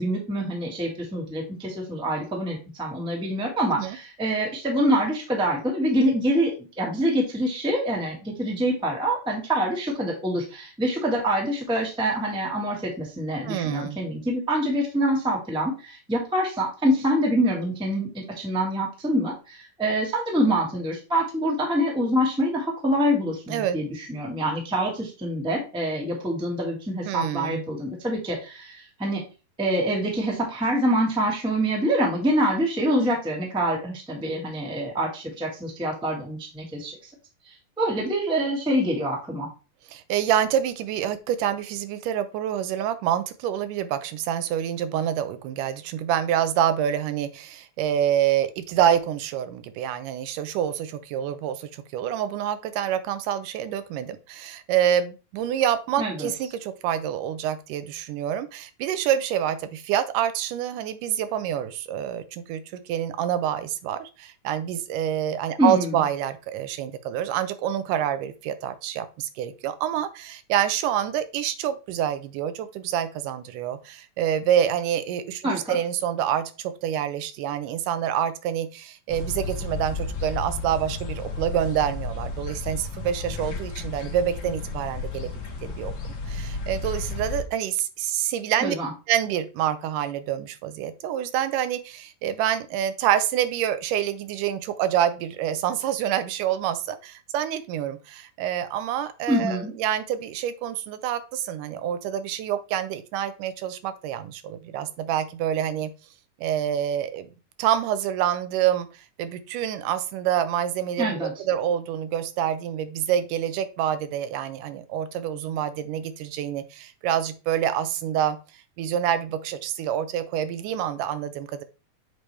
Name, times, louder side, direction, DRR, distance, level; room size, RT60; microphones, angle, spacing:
voice 1, 0.0-29.2 29.6-37.1 37.4-39.5 56.0-56.3 65.6-66.0 75.4-75.8 88.6-88.9 99.3-99.7 111.0-111.3, equal, 5° right, -1 dB, 0.7 m, -25 dB
voice 2, 13.4-14.0 23.5-23.8 27.1-27.6 39.9-85.3 85.6-85.9 86.3-88.8 89.1-105.9 106.4-107.3 107.6-108.9 109.2-118.4 118.8-121.6, right 10 dB, 85° right, 12 dB, 2.2 m, -27 dB
sound 1, 79.1-87.4, left 3 dB, 65° left, 1.1 m, -33 dB
7.7 x 4.2 x 3.2 m, 0.32 s
omnidirectional pair, 3.7 m